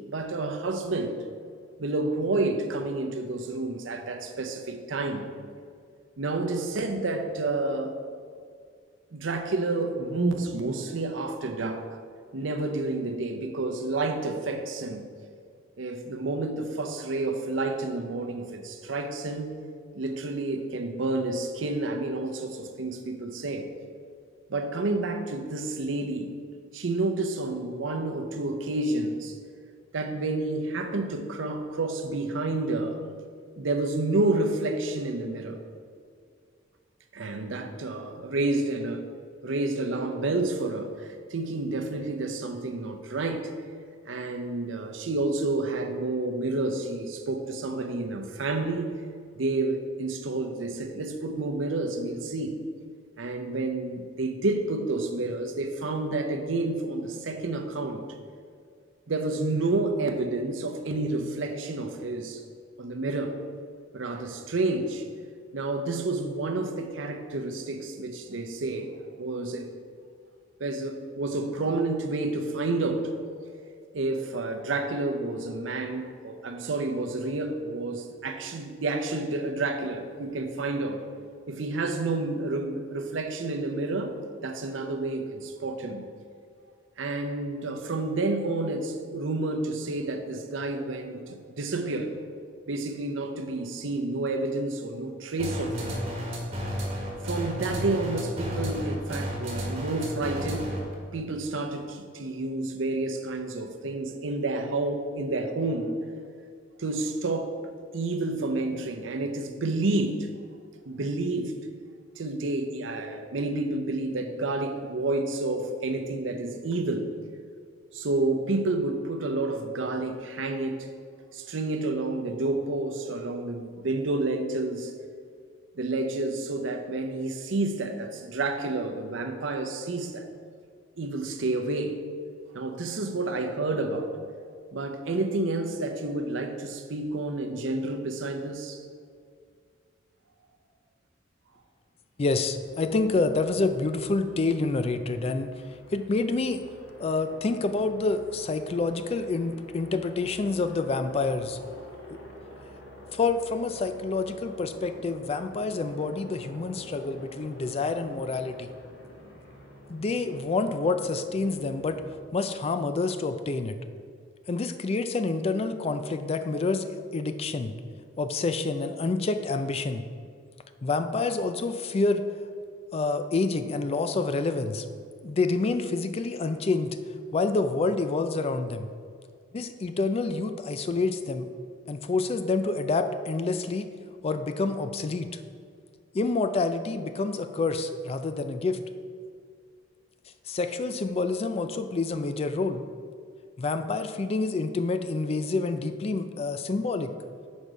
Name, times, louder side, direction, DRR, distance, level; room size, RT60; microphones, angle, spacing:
voice 1, 0.1-1.2 1.8-5.3 6.2-8.0 9.1-11.8 12.3-15.0 15.8-19.5 19.9-23.7 24.5-26.3 26.7-29.4 29.9-33.0 33.6-35.6 37.1-39.1 39.4-43.5 44.1-48.9 49.3-52.6 53.2-58.0 59.1-62.4 62.8-63.4 63.9-65.0 65.5-68.9 69.2-69.7 70.6-73.1 73.9-81.1 81.5-84.1 84.4-86.1 87.0-92.2 92.7-96.0 97.2-100.7 101.1-106.0 106.8-107.5 107.9-110.3 110.9-111.6 112.2-117.1 117.9-120.9 121.3-124.9 125.8-130.3 131.0-132.0 132.5-134.1 134.7-138.8, right 2 dB, 90° right, 6 dB, 0.7 m, -29 dB
sound 1, 95.4-100.9, equal, 35° right, 1.3 m, -32 dB
voice 2, 142.2-145.5 145.9-146.6 147.0-151.6 153.1-158.7 159.9-162.0 162.3-163.8 164.5-167.7 168.2-170.0 170.8-172.2 172.9-174.8 175.2-177.0 177.3-178.9 179.5-181.5 181.9-183.9 184.2-185.3 186.1-188.8 190.5-192.8 193.6-197.1, left 3 dB, 30° left, 9 dB, 0.3 m, -28 dB
Aircraft, 142.5-162.2, equal, 60° left, 1.4 m, -48 dB
6.4 x 5.3 x 4.9 m, 2.2 s
head